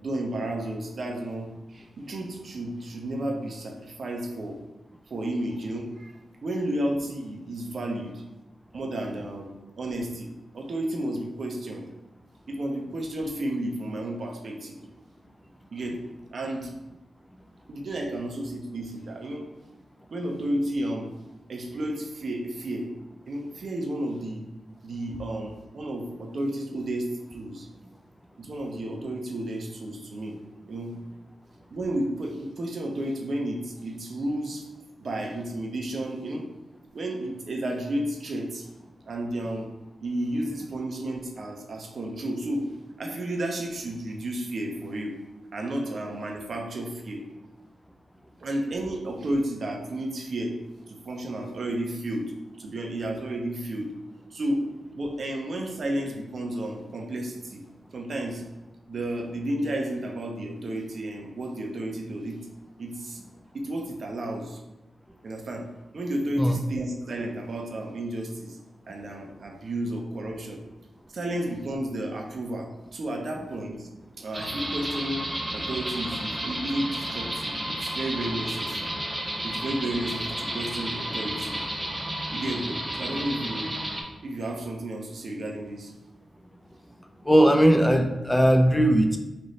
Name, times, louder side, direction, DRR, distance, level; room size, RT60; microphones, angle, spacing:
voice 1, 0.0-4.6 5.1-6.1 6.4-8.2 8.7-11.9 12.5-14.9 15.7-16.0 16.3-16.7 17.7-19.4 20.1-21.1 21.5-22.9 23.3-24.4 24.8-27.7 28.4-30.4 30.7-30.9 31.7-34.6 35.0-36.5 36.9-38.7 39.1-39.7 40.0-42.7 43.0-45.2 45.5-47.2 48.4-50.6 50.9-53.9 54.3-54.6 54.9-57.6 57.9-58.4 58.9-62.4 62.8-63.2 63.5-64.6 65.2-65.7 65.9-68.6 68.9-70.6 71.1-73.9 74.2-75.3 75.5-78.9 79.4-81.6 82.3-83.8 84.2-85.9, right 1 dB, 65° right, 1 dB, 0.7 m, -32 dB
sound 1, 74.3-84.0, right 1 dB, 20° right, 0.9 m, -32 dB
voice 2, 87.2-89.2, equal, 10° left, 5 dB, 0.5 m, -19 dB
3.2 x 2.6 x 3.9 m, 1.0 s
cardioid pair, 50°, 0 cm